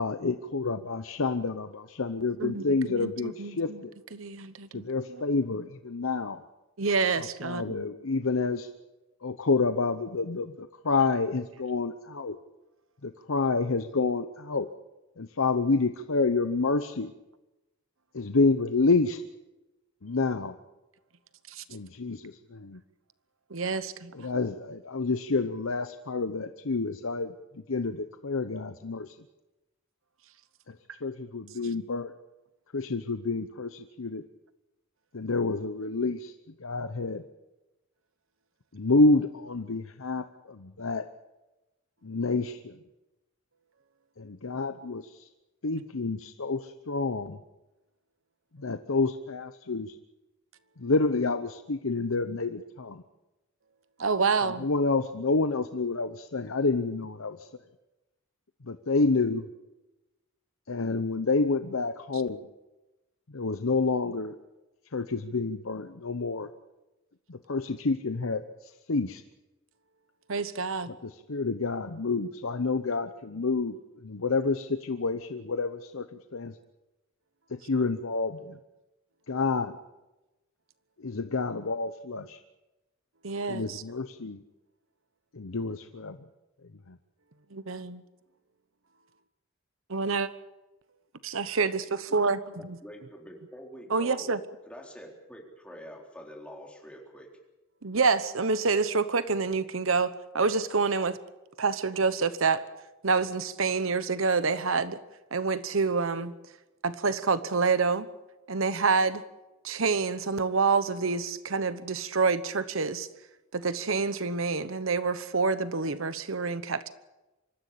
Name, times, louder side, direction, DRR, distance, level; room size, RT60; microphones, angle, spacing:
voice 1, 0.0-3.9 4.7-6.4 7.1-8.7 9.2-12.4 13.0-14.7 15.2-17.1 18.1-19.2 20.0-20.6 21.7-22.8 24.1-29.2 30.7-32.1 32.7-34.2 35.1-36.3 36.6-37.2 38.7-41.1 42.0-42.8 44.2-45.3 45.6-47.4 48.6-50.0 50.8-53.0 54.4-57.5 58.6-59.5 60.7-62.5 63.3-64.3 64.9-66.5 67.3-69.2 70.9-76.6 77.5-78.6 79.3-79.8 81.0-82.4 83.5-84.4 85.3-86.2 86.9-87.0, left 3 dB, 70° left, 9 dB, 0.9 m, -29 dB
voice 2, 2.4-3.8 4.1-4.8 6.8-7.6 21.5-21.6 23.5-24.3 54.0-54.7 70.3-70.9 83.2-83.8 87.5-88.0 89.9-90.3 91.2-92.8 93.9-94.4 97.8-101.2 101.6-102.6 103.0-105.0 105.3-106.3 106.8-108.1 108.5-109.2 109.6-113.1 113.5-116.9, right 4 dB, 70° right, 13 dB, 1.1 m, -27 dB
voice 3, 92.5-94.4 94.7-97.3, equal, 5° left, 0 dB, 4.0 m, -46 dB
25.5 x 14.0 x 8.6 m, 1.0 s
head